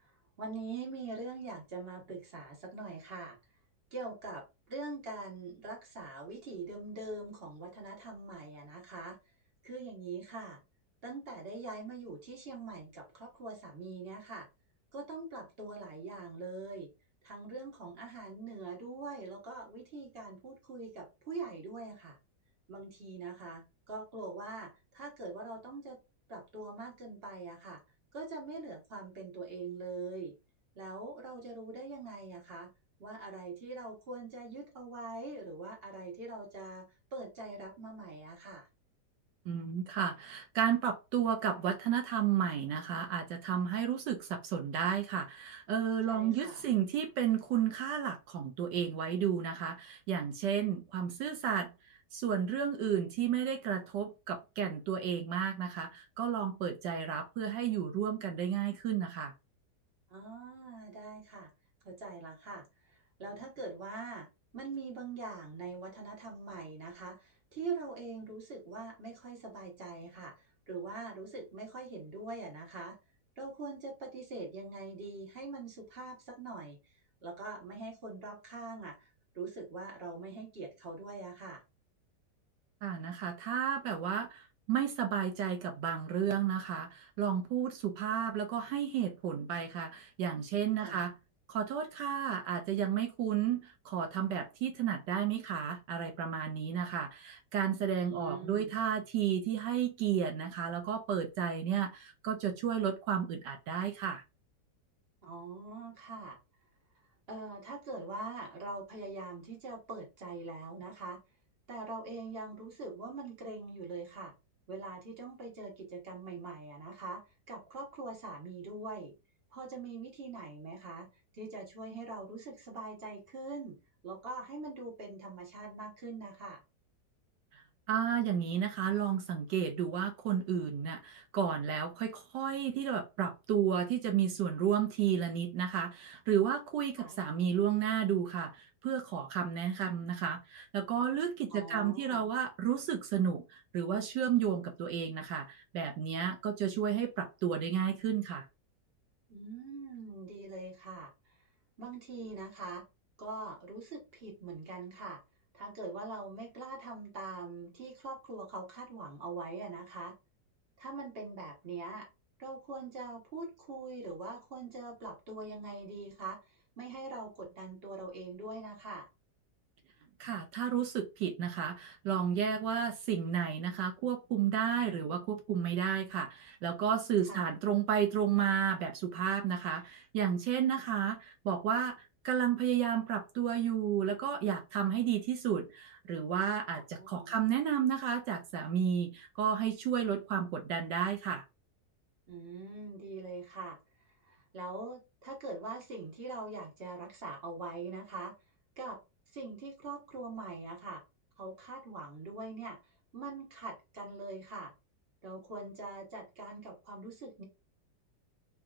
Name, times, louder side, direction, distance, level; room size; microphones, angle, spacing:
voice 1, 0.4-3.4 3.9-9.2 9.6-10.6 11.0-14.5 14.9-16.9 17.2-22.2 22.7-26.0 26.3-27.8 28.1-30.3 30.7-32.7 33.0-36.8 37.1-38.7 46.1-46.6 60.1-61.5 61.8-62.6 63.2-64.3 64.5-73.0 73.4-76.8 77.2-79.1 79.3-81.6 90.8-91.0 98.0-98.7 105.2-106.4 107.3-111.2 111.7-114.3 114.7-117.2 117.5-119.1 119.5-121.1 121.3-123.8 124.0-126.6 137.0-137.2 141.5-142.3 149.3-151.1 151.8-152.8 153.2-155.2 155.5-160.1 160.8-162.1 162.4-166.4 166.8-169.0 177.2-177.5 186.7-187.3 192.3-193.8 194.3-198.3 198.8-199.0 199.3-201.0 201.4-202.8 203.1-204.7 205.2-207.4, right 3 dB, 35° right, 1.5 m, -43 dB
voice 2, 39.5-51.7 52.1-59.3 82.8-91.1 91.5-104.2 127.5-127.6 127.9-148.4 170.2-182.0 182.2-191.4, right 8 dB, 85° right, 1.3 m, -32 dB
4.7 x 2.7 x 2.5 m
omnidirectional pair, 1.9 m